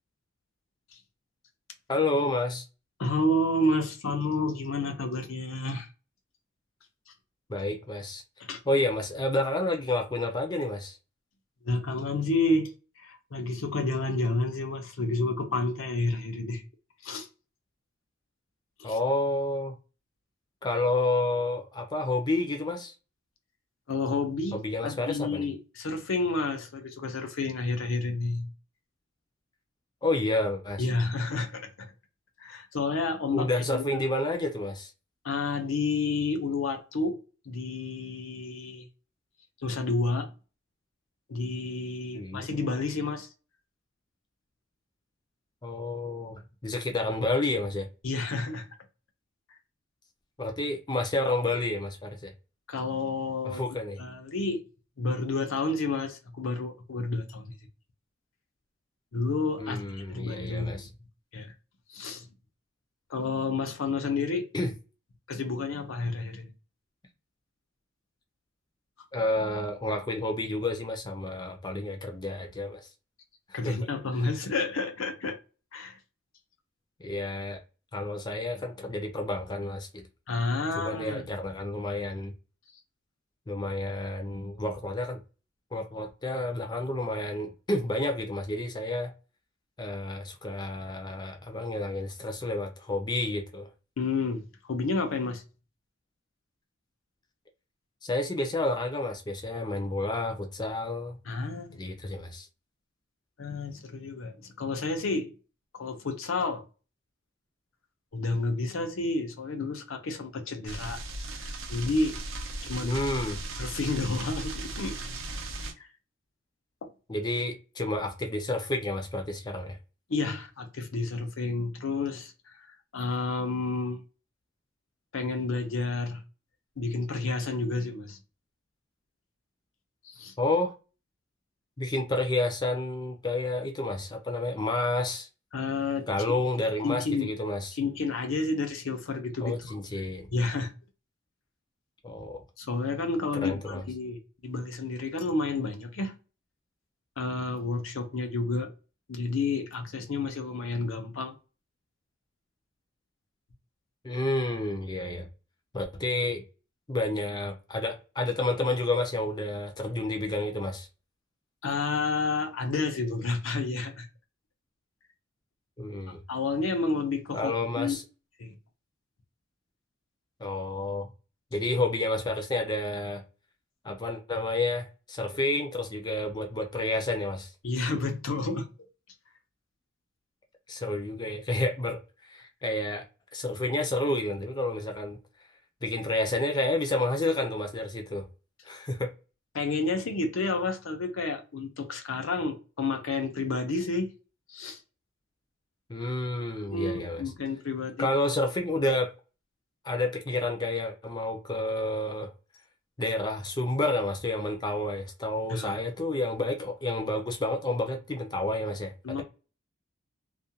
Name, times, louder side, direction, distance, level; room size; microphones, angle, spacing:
voice 1, 1.9-2.7 7.5-8.2 8.7-11.0 18.8-19.8 20.6-22.9 24.5-25.4 30.0-30.9 33.3-34.9 42.1-42.5 45.6-47.9 50.4-52.3 53.4-54.0 59.6-60.9 64.5-64.7 69.1-72.9 73.5-73.9 77.0-77.6 77.9-80.0 80.8-82.3 83.5-85.2 85.7-89.1 89.8-93.7 98.0-101.2 101.8-102.5 112.8-113.4 117.1-119.8 130.4-130.7 131.8-135.3 136.1-137.8 139.4-140.3 142.0-142.4 143.4-143.8 154.0-155.3 155.7-156.4 156.9-160.9 165.8-166.2 167.3-168.0 170.4-171.1 171.5-173.2 173.8-177.5 180.7-182.0 182.3-183.0 183.3-185.2 185.8-188.3 188.6-189.1 195.9-197.2 198.0-199.1 199.8-202.3 203.0-208.9, left 2 dB, 20° left, 0.5 m, -30 dB
voice 2, 3.0-5.9 8.5-8.6 11.6-12.7 13.0-16.6 17.0-17.3 18.8-19.0 23.9-28.5 30.8-31.9 32.4-34.0 35.2-37.2 37.5-38.9 39.6-40.3 41.3-43.3 48.0-48.7 52.7-53.6 54.0-54.6 55.0-57.5 59.1-59.8 60.1-60.8 61.3-61.5 61.9-62.3 63.1-64.5 65.3-66.5 73.5-75.4 75.7-76.0 80.3-81.3 94.0-95.4 101.3-101.8 103.4-105.3 105.7-106.6 108.1-111.0 111.4-112.2 112.6-113.0 113.6-115.0 115.8-115.9 120.1-122.7 122.9-124.0 125.1-126.2 126.8-128.2 130.0-130.3 135.5-136.1 136.8-137.3 137.8-139.7 140.3-140.7 142.6-146.2 147.2-148.7 149.1-151.4 161.6-164.1 166.3-168.0 168.4-168.5 177.6-178.7 189.5-194.1 194.5-194.8 196.6-198.1 205.5-205.8 209.0-209.2, left 3 dB, 90° left, 0.6 m, -30 dB
sound 1, 110.7-115.7, right 2 dB, 80° right, 0.6 m, -37 dB
2.4 x 2.2 x 2.7 m
head